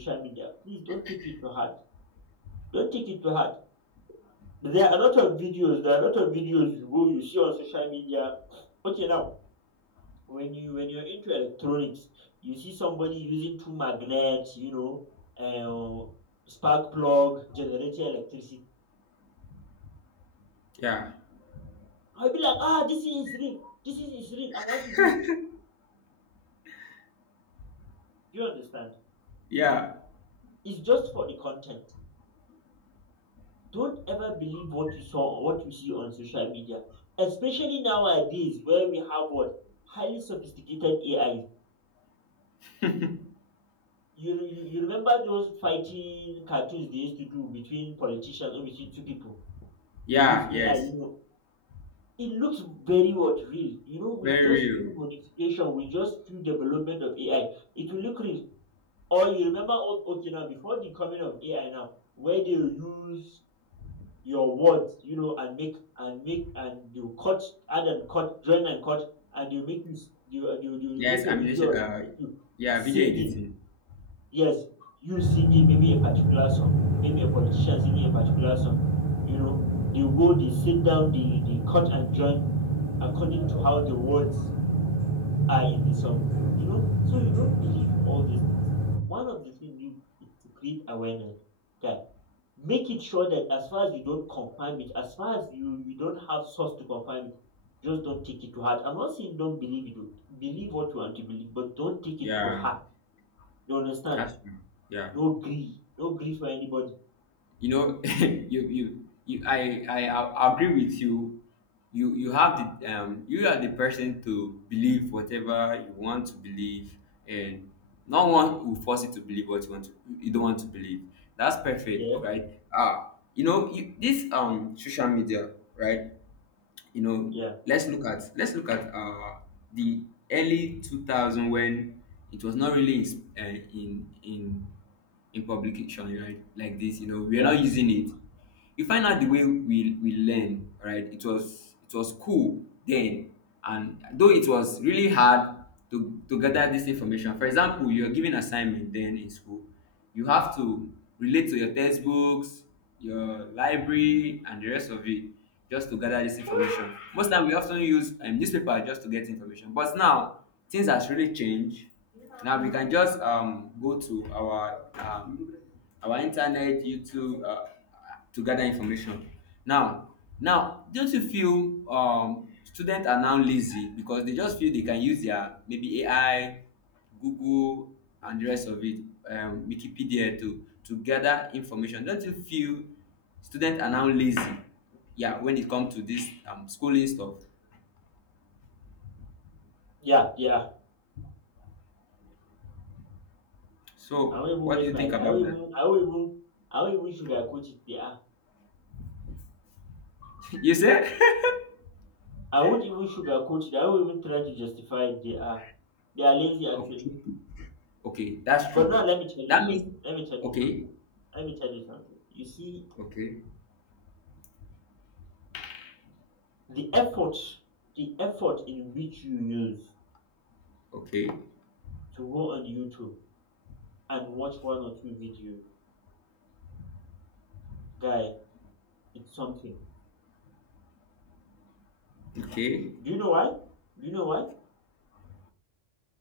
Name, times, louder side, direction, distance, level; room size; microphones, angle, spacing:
voice 1, 0.0-1.7 2.7-3.5 4.6-9.2 10.3-11.9 12.2-15.0 15.4-16.0 16.5-18.6 22.1-23.5 23.8-25.1 28.3-28.9 30.6-31.8 33.7-36.8 37.2-39.4 39.9-40.4 40.7-41.4 44.2-49.3 50.1-51.1 52.2-55.1 55.4-57.4 57.8-58.4 59.1-61.8 62.2-63.2 64.2-65.7 66.0-69.0 69.3-71.8 72.2-72.3 72.9-73.3 74.3-74.6 75.0-76.7 77.0-78.8 79.3-79.5 79.9-82.4 83.0-84.3 85.5-86.3 86.6-86.8 87.1-88.4 89.0-89.9 90.6-91.3 91.8-92.0 92.6-97.3 97.8-102.7 103.7-104.2 105.1-106.9 121.9-122.2 127.3-127.5 137.3-137.5 156.5-156.9 190.0-190.7 194.3-196.3 196.7-198.1 202.5-205.6 206.2-207.1 208.7-209.5 210.0-210.5 211.3-212.0 212.3-212.8 216.7-217.6 218.0-219.8 222.2-223.1 224.1-225.6 228.0-228.3 229.3-229.7 233.0-233.5 234.0-234.4, left 2 dB, 15° right, 1.8 m, -28 dB
voice 2, 20.8-21.2 23.3-23.4 24.5-25.5 26.7-27.0 29.5-30.0 42.6-43.3 50.1-50.8 54.2-54.9 63.8-63.9 71.0-72.0 72.6-73.4 102.2-102.7 104.1-104.5 104.9-105.2 107.6-111.4 111.9-116.9 117.3-117.7 118.1-121.0 121.4-122.4 122.7-126.1 126.9-129.4 129.7-130.0 130.3-132.0 132.3-134.7 135.3-138.1 138.8-141.6 141.9-143.3 143.6-145.7 145.9-149.6 150.1-150.9 151.2-152.6 153.0-155.3 155.7-160.4 160.7-161.8 162.1-165.6 166.0-167.7 168.0-169.3 169.7-170.1 170.4-176.6 177.2-177.9 178.2-180.6 180.9-182.8 183.5-184.6 185.2-187.4 194.0-195.5 199.0-199.3 200.2-201.7 202.3-202.4 205.6-205.7 206.7-207.7 208.0-208.9 209.5-209.9 210.4-210.9 213.0-213.4 215.5-215.9 220.9-221.4 221.9-222.0 227.7-227.8 232.3-233.0, left 6 dB, 80° left, 1.2 m, -27 dB
sound 1, 75.2-89.0, right 1 dB, 45° left, 1.6 m, -24 dB
4.2 x 3.3 x 3.6 m
omnidirectional pair, 1.3 m